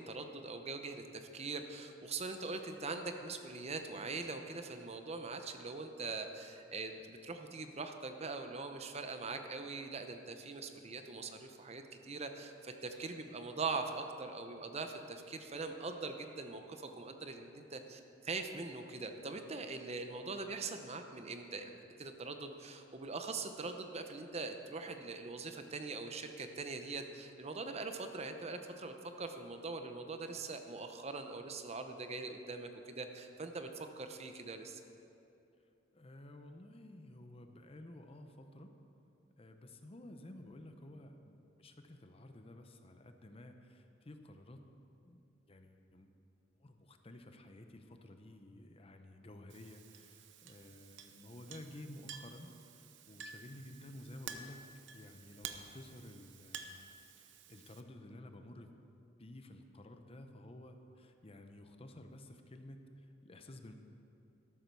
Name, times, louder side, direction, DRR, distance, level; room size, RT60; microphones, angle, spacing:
voice 1, 0.0-34.8, right 3 dB, 35° right, 6 dB, 0.7 m, -42 dB
voice 2, 35.9-38.7 39.4-44.7 45.0-46.1 46.6-54.7 54.9-58.7 59.2-63.7, left 1 dB, 30° left, 6 dB, 0.7 m, -53 dB
Chink clink, 49.5-57.8, right 6 dB, 65° right, 0.8 m, -51 dB
13.0 x 12.5 x 4.7 m, 2.8 s
head